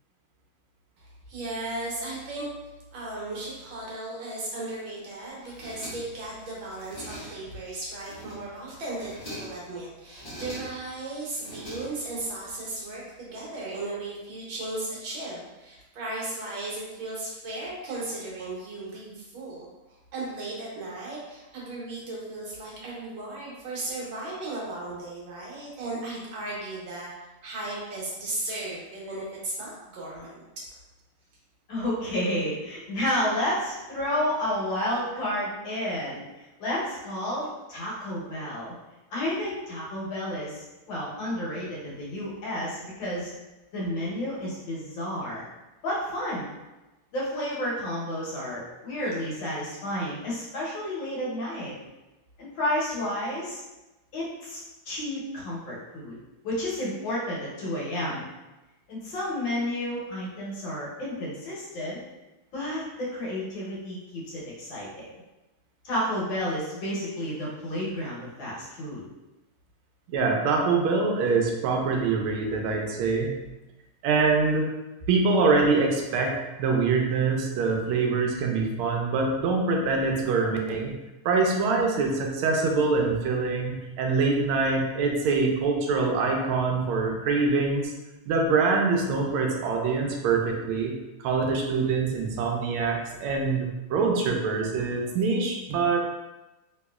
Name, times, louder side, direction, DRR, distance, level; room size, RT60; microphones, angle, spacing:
voice 1, 1.0-2.5 2.9-19.7 20.1-30.6, right 2 dB, 70° right, -5 dB, 1.6 m, -36 dB
sound 1, 5.4-6.3 6.7-7.5 7.9-8.6 8.9-9.7 10.0-10.9 11.3-12.3, equal, 35° left, 1.5 m, -42 dB
voice 2, 31.7-38.7 39.1-43.3 43.7-45.5 45.8-46.5 47.1-51.7 52.4-53.6 54.1-56.2 56.4-58.2 58.9-62.0 62.5-65.1 65.8-69.0, left 1 dB, 70° left, -6 dB, 1.6 m, -31 dB
voice 3, 70.1-73.4 74.0-74.7 75.1-76.3 76.6-80.9 81.2-87.9 88.3-90.9 91.2-96.0, right 4 dB, 90° right, 1 dB, 1.5 m, -24 dB
3.5 x 3.0 x 2.3 m, 1.0 s
omnidirectional pair, 2.3 m